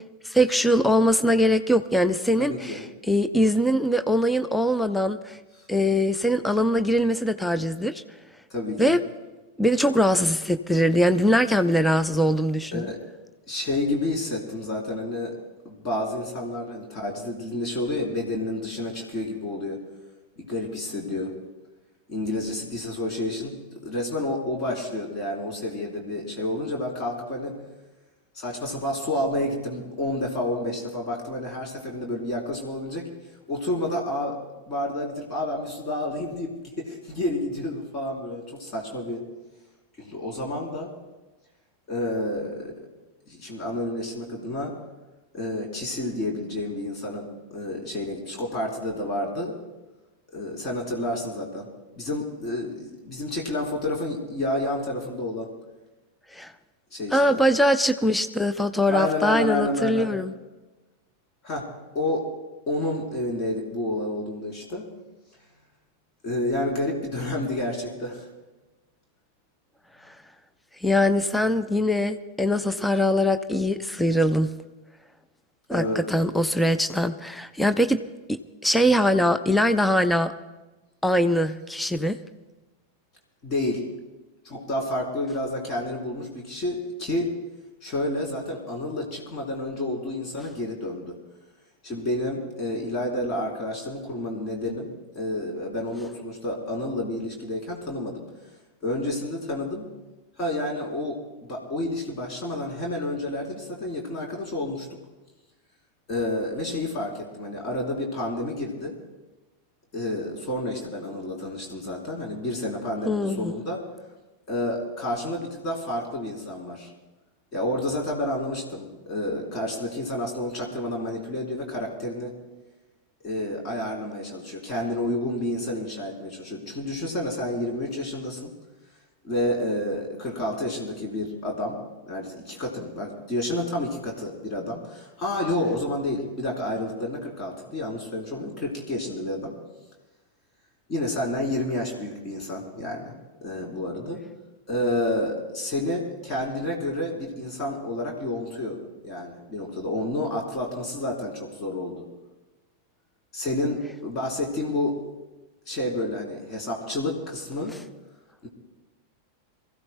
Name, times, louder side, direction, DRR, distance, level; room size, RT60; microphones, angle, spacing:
voice 1, 0.2-5.4 5.7-8.0 8.8-9.0 9.6-12.9 56.3-56.5 57.1-60.3 70.8-74.5 75.7-78.0 78.3-80.3 81.0-82.2 113.1-113.5, equal, 5° left, 11 dB, 0.6 m, -22 dB
voice 2, 2.4-2.8 8.5-9.0 12.7-13.0 13.5-15.4 15.7-19.8 20.4-21.3 22.1-27.6 28.4-33.1 33.5-34.4 34.7-39.2 40.0-40.9 41.9-42.7 43.3-44.8 45.3-49.6 50.3-51.7 52.0-55.5 56.9-57.4 58.9-60.1 61.4-61.7 61.9-62.3 62.7-64.9 66.2-68.3 75.7-76.0 83.4-83.8 84.4-87.3 87.8-91.2 91.8-94.9 95.1-98.2 98.8-99.9 100.4-101.2 101.5-105.0 106.1-109.0 109.9-113.8 114.5-116.9 117.5-122.3 123.2-128.5 129.2-131.8 132.1-139.6 140.9-144.2 144.7-152.1 153.3-155.0 155.7-157.8 158.4-158.5, left 1 dB, 30° left, -1 dB, 3.6 m, -29 dB
27.0 x 15.5 x 2.2 m, 1.1 s
figure-of-eight pair, 90°, 0 cm